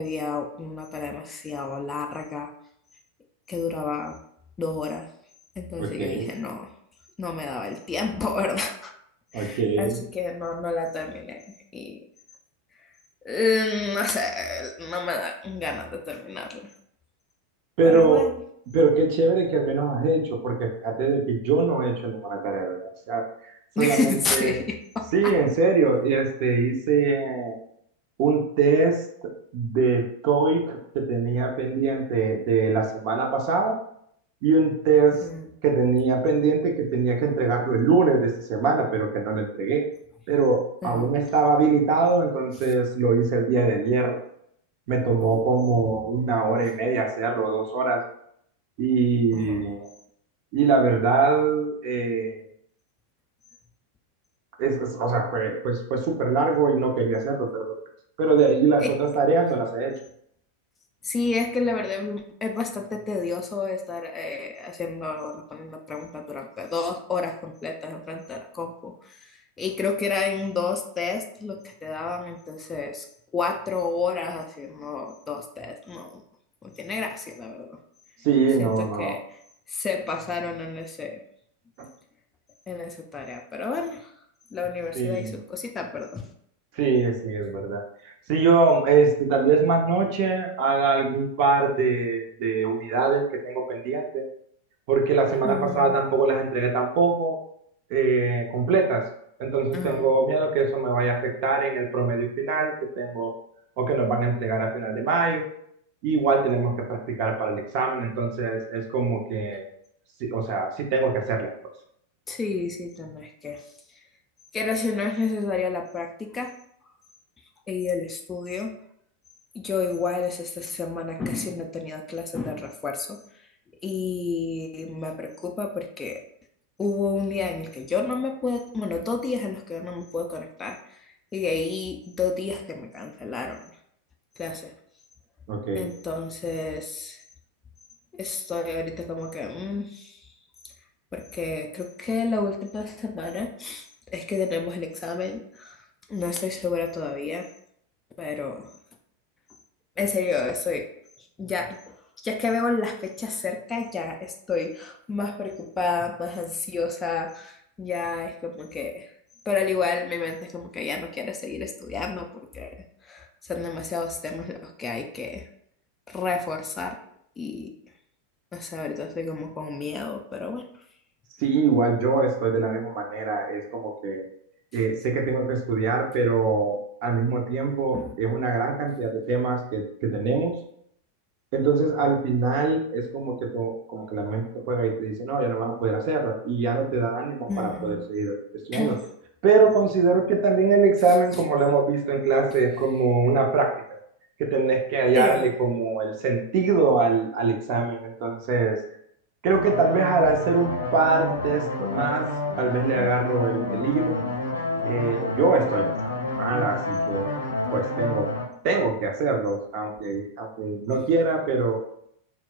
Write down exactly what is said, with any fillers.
había una pelea demasiado larga que duraba dos horas. Entonces okay. yo dije, no, no me daba el tiempo, ¿verdad? Okay. Así que no, no la terminé. Y um, no sé, no me dan ganas de terminarla. Pero, pero, bueno. pero qué chévere que al menos has hecho, porque desde que yo no he hecho ninguna tarea de universidad. Solamente, ¿Sí? sí, en serio, este, hice un test de TOEIC que tenía pendiente de la semana pasada y un test que tenía pendiente que tenía que entregarlo el lunes de esta semana, pero que no lo entregué. Pero aún estaba habilitado, entonces lo hice el día de ayer. Me tomó como una hora y media hacerlo, dos horas. Y, y la verdad, eh, es, es, o sea, fue, pues, fue súper largo y no quería hacerlo, pero, pero de ahí las otras tareas no las he hecho. Sí, es que la verdad es bastante tedioso estar eh, haciendo, respondiendo preguntas durante dos horas completas enfrente del compu. Y creo que eran dos tests los que te daban, entonces cuatro horas haciendo dos tests. No, no tiene gracia, la verdad. Sí, Siento no, que no. se pasaron en ese en esa tarea, pero bueno, la universidad sí. hizo cositas, perdón. Sí, sí, es verdad. Si yo, este, tal vez más noche haga algún par de, de unidades que tengo pendientes, porque la semana uh-huh. pasada tampoco las entregué tampoco eh, completas. Entonces uh-huh. tengo miedo que eso me vaya a afectar en el promedio final que tengo o que nos van a entregar a final de mayo. Igual tenemos que practicar para el examen, entonces es como que, sí, o sea, sí tengo que hacer las cosas. Sí, sí, tendrás que. Que si no es necesaria la práctica y el estudio. Yo igual esta semana casi no he tenido clases de refuerzo y me preocupa porque hubo un día en el que yo no me pude, bueno, dos días en los que yo no me pude conectar y de ahí dos días que me cancelaron clases. Okay. Entonces estoy ahorita como que mmm, porque creo que la última semana es que tenemos el examen, no estoy segura todavía, pero en serio estoy ya ya que veo las fechas cerca ya estoy más preocupada, más ansiosa, ya es como que, pero al igual mi mente es como que ya no quiero seguir estudiando porque son demasiados temas los que hay que reforzar y no sé, ahorita estoy como con miedo, pero bueno. Sí, igual yo estoy de la misma manera, es como que eh, sé que tengo que estudiar, pero al mismo tiempo es una gran cantidad de temas que, que tenemos, entonces al final es como que, como que la mente te juega y te dice, no, ya no vas a poder hacerlo, y ya no te da ánimo para poder seguir estudiando. Pero considero que también el examen, como lo hemos visto en clase, es como una práctica, que tenés que hallarle como el sentido al, al examen. Entonces, creo que tal vez al hacer un par de test más, tal vez le agarro el, el libro. Eh, yo estoy mal, así que pues tengo, tengo que hacerlo, aunque, aunque no quiera, pero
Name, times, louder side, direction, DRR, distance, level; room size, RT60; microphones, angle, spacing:
voice 1, 0.0-2.5 3.5-4.2 4.6-5.1 5.6-6.7 7.2-8.9 9.3-12.0 13.2-16.7 17.8-18.3 23.8-25.4 35.2-35.5 40.8-41.1 45.2-46.2 49.3-49.7 58.8-59.0 61.0-73.1 73.3-76.2 76.6-77.8 78.6-79.4 79.7-81.2 82.7-84.1 84.5-86.3 95.4-96.0 99.7-100.1 112.3-113.6 114.5-116.5 117.7-118.8 119.5-123.4 123.8-126.2 126.8-133.7 134.4-134.7 135.7-137.2 138.1-140.2 141.1-143.9 144.1-147.5 148.2-148.7 150.0-150.9 151.4-152.0 152.2-159.1 159.5-162.8 163.0-165.5 166.1-167.0 167.4-167.8 168.5-170.7 177.9-178.2 187.5-188.1 188.7-189.0 195.1-195.5, left 4 dB, 20° left, 3 dB, 0.4 m, -30 dB
voice 2, 5.8-6.3 9.3-10.0 17.8-18.2 18.7-23.2 23.8-24.6 25.1-27.6 28.2-33.7 34.4-35.2 35.6-39.8 40.3-44.2 44.9-48.0 48.8-49.9 50.5-52.4 54.6-57.7 58.2-59.9 78.2-79.1 84.9-85.4 86.8-94.2 94.9-97.4 97.9-99.1 99.4-103.3 103.8-105.5 106.0-109.7 110.2-111.5 135.5-135.9 171.4-174.2 174.7-180.6 181.5-188.4 188.7-189.0 189.4-193.7 194.4-198.8 199.4-202.3 202.6-204.2 204.8-206.0 206.4-207.3 207.7-208.3 208.6-211.8, right 4 dB, 45° right, 2 dB, 0.5 m, -23 dB
sound 1, 199.5-208.4, left 2 dB, 75° left, 0.6 m, -29 dB
2.1 x 2.1 x 3.7 m, 0.68 s
figure-of-eight pair, 90°, 0 cm